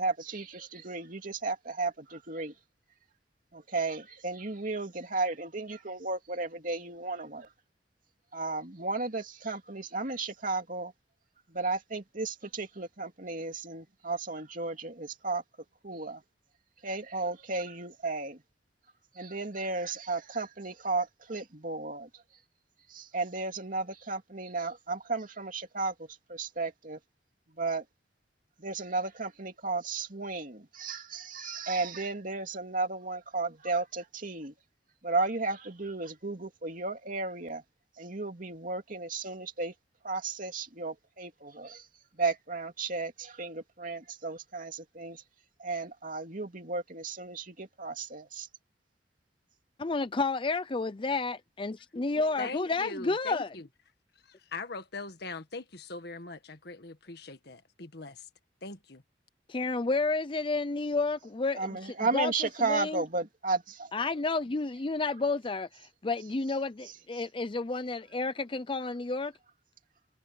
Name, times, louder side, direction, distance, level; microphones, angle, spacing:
voice 1, 0.0-2.5 3.5-7.5 8.3-10.9 11.5-15.4 15.8-16.2 16.8-18.4 19.1-22.1 22.9-27.0 27.6-27.8 28.6-34.5 35.0-37.6 38.0-39.7 40.0-41.8 42.2-45.2 45.6-48.5 61.5-63.9, right 3 dB, 45° right, 2.7 m, -34 dB
voice 2, 49.8-53.5 59.5-61.7 62.1-63.0 63.9-69.3, left 3 dB, 30° left, 0.5 m, -31 dB
voice 3, 52.4-53.6 54.5-58.2 58.6-59.0, left 3 dB, 60° left, 1.8 m, -41 dB
head